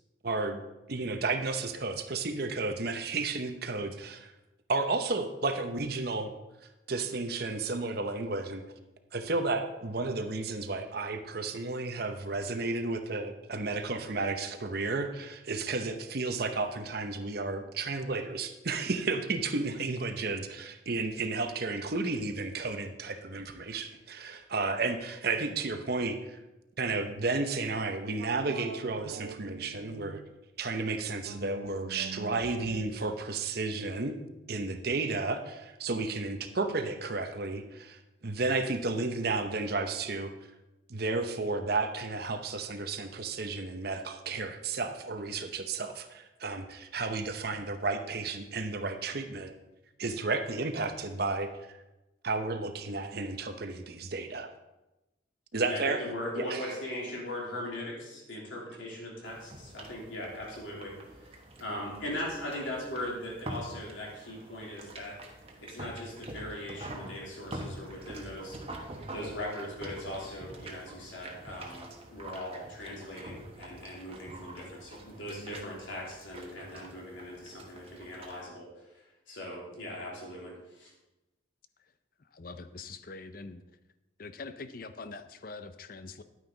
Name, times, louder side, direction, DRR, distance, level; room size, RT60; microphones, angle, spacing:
voice 1, 0.2-0.6 0.9-4.3 4.7-6.3 6.9-8.6 9.1-26.4 26.8-30.2 30.6-34.2 34.5-40.3 40.9-49.5 50.0-51.8 52.2-54.5 55.5-56.0 56.3-56.7, right 3 dB, 55° right, 7 dB, 0.9 m, -32 dB
sound 1, 28.2-30.5 31.2-34.6, right 5 dB, 80° right, 0.4 m, -46 dB
voice 2, 55.7-61.3 61.6-65.2 65.6-78.7 78.9-80.9, left 1 dB, 80° left, -3 dB, 3.4 m, -40 dB
sound 2, 59.2-78.4, right 1 dB, 30° right, 1.2 m, -46 dB
voice 3, 82.3-83.6 84.2-86.2, left 3 dB, 45° left, 11 dB, 0.6 m, -43 dB
10.5 x 9.3 x 4.0 m, 1.0 s
head